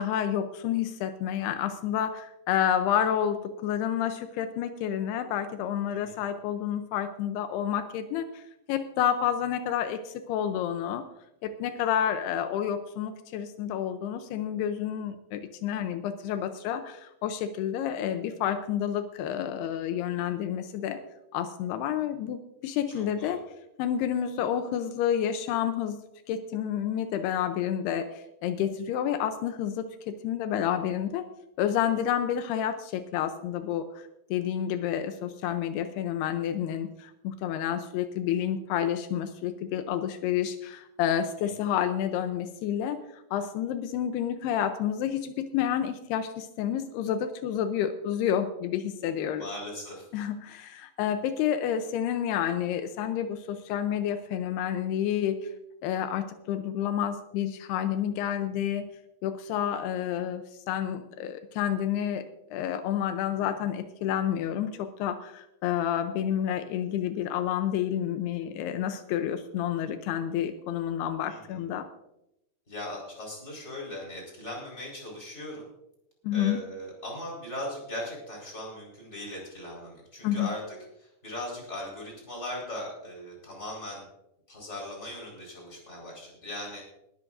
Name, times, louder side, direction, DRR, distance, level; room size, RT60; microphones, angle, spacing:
voice 1, 0.0-8.4 8.7-11.1 11.4-21.0 21.3-23.4 23.8-31.3 31.6-49.5 50.1-55.5 55.8-58.9 59.2-62.2 62.5-71.9 76.2-76.6 80.2-80.5, left 9 dB, 85° left, 9 dB, 2.7 m, -29 dB
voice 2, 22.9-23.4 41.4-41.5 49.3-50.1 71.3-71.6 72.7-75.7 76.3-84.0 84.5-86.8, left 1 dB, 15° left, -2 dB, 4.5 m, -39 dB
20.0 x 13.0 x 2.6 m, 0.83 s
omnidirectional pair, 4.7 m